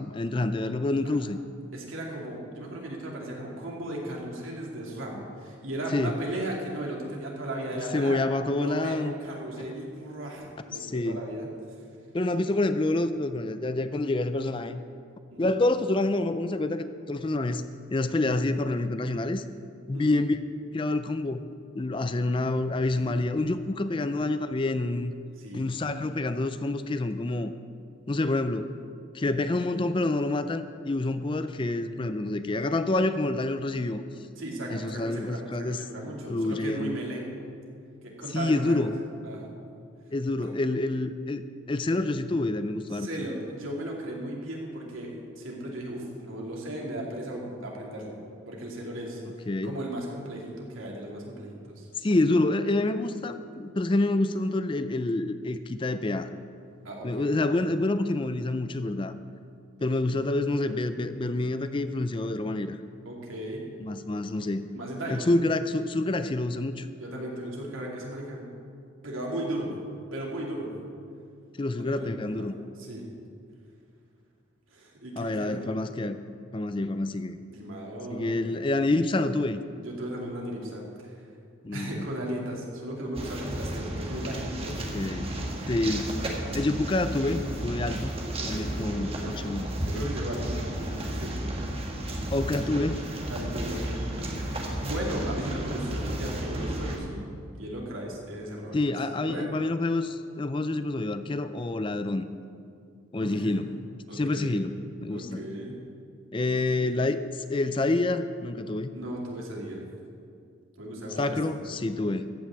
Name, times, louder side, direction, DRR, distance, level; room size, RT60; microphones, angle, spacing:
voice 1, 0.0-1.4 5.9-6.1 7.9-9.1 10.8-11.2 12.1-14.8 15.4-17.6 17.9-19.4 19.9-20.4 20.7-21.4 21.7-25.1 25.5-27.5 28.1-28.7 29.1-34.0 34.7-35.8 36.3-37.0 38.3-39.0 40.1-43.1 49.5-49.7 52.0-56.3 57.0-59.1 59.8-62.8 63.8-64.7 65.1-66.9 71.6-72.6 75.2-76.2 76.5-77.4 78.1-79.6 81.6-82.1 84.9-86.1 86.5-88.1 88.4-90.0 92.3-93.0 98.7-102.3 103.1-103.7 104.1-105.4 106.3-108.9 111.2-112.3, left 2 dB, 25° left, 10 dB, 0.4 m, -27 dB
voice 2, 1.7-8.2 8.5-11.5 15.3-15.4 19.9-20.1 22.9-23.2 25.4-25.7 34.4-37.2 38.0-38.9 39.2-39.5 40.4-40.5 42.9-48.2 48.5-51.9 56.8-57.3 59.7-59.8 63.0-63.7 64.7-65.3 67.0-68.4 69.0-69.7 70.1-70.7 71.8-72.5 72.7-73.0 74.7-75.6 77.5-78.4 79.8-81.2 81.7-84.8 86.2-86.4 88.3-89.4 89.7-90.6 91.1-91.6 93.3-94.0 94.4-99.5 103.2-103.5 104.1-104.5 105.1-105.9 108.9-109.8 110.8-111.4, right 1 dB, 90° right, -2 dB, 2.7 m, -36 dB
sound 1, 83.1-97.0, right 1 dB, 30° right, 1.5 m, -33 dB
14.5 x 6.2 x 8.4 m, 2.3 s
head